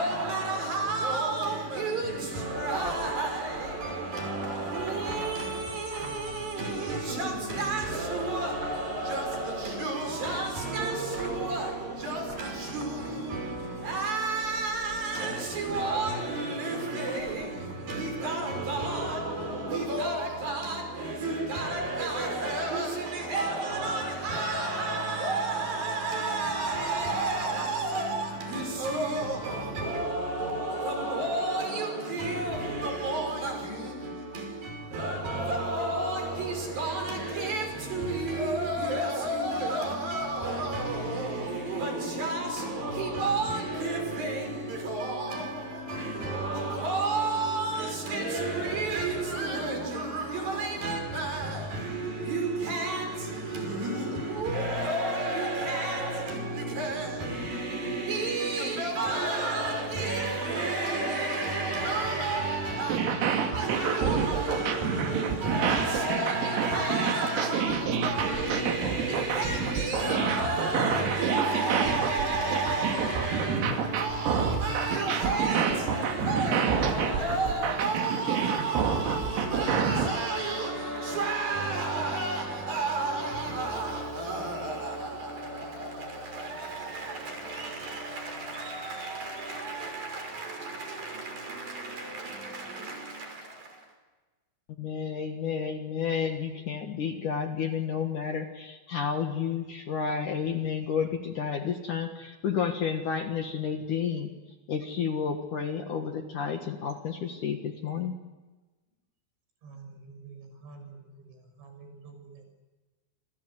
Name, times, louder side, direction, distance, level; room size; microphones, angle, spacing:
voice 1, 0.0-93.9, right 2 dB, 45° right, 7.3 m, -31 dB
sound 1, 2.8-17.7, right 2 dB, 25° right, 6.0 m, -48 dB
sound 2, 62.9-80.1, right 7 dB, 90° right, 5.2 m, -29 dB
voice 2, 94.8-104.3 104.7-108.1, left 7 dB, 65° left, 2.1 m, -31 dB
voice 3, 109.6-112.5, right 4 dB, 60° right, 7.9 m, -48 dB
29.0 x 25.0 x 8.0 m
omnidirectional pair, 5.8 m